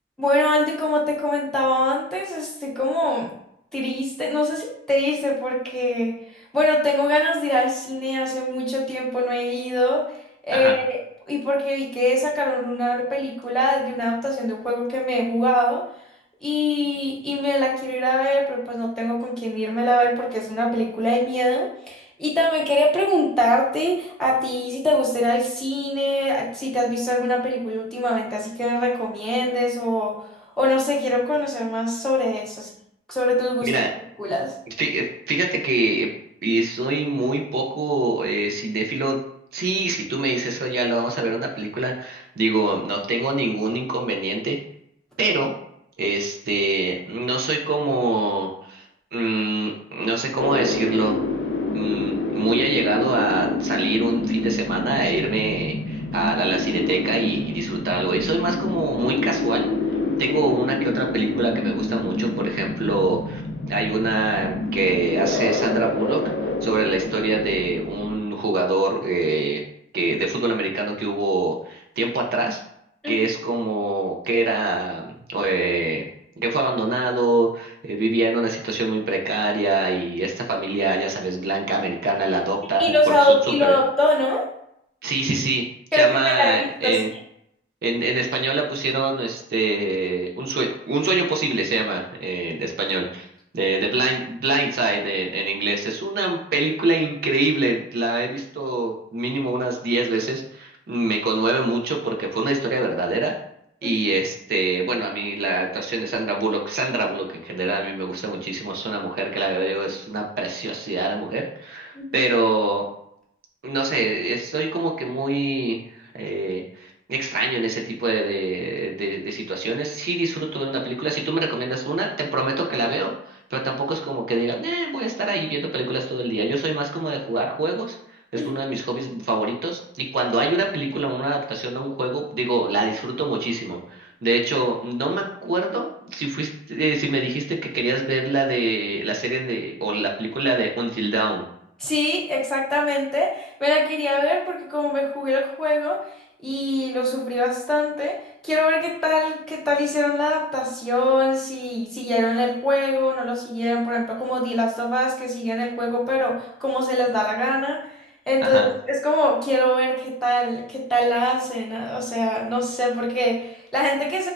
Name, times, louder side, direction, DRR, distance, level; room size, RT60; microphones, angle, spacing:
voice 1, 0.2-3.3 3.7-6.2 6.5-10.1 10.4-11.0 11.3-15.9 16.4-30.2 30.6-32.7 33.1-33.7 34.2-34.6 73.0-73.2 82.8-84.5 85.9-87.0 103.8-103.9 111.9-112.3 128.4-128.5 141.8-146.0 146.4-148.2 148.4-157.9 158.3-164.3, left 1 dB, 5° left, -4 dB, 0.5 m, -23 dB
voice 2, 34.8-36.1 36.4-39.2 39.5-44.6 45.2-45.5 46.0-48.8 49.1-51.1 51.7-59.7 60.2-63.4 63.7-69.6 69.9-72.6 73.1-76.1 76.4-83.7 85.0-85.6 85.9-87.1 87.8-93.3 93.5-103.3 103.8-112.8 113.6-115.8 116.1-128.0 128.3-141.5 158.4-158.7, right 2 dB, 55° right, 2 dB, 0.4 m, -24 dB
sound 1, 50.4-68.2, left 3 dB, 75° left, 0.3 m, -27 dB
3.2 x 2.0 x 2.4 m, 0.73 s
head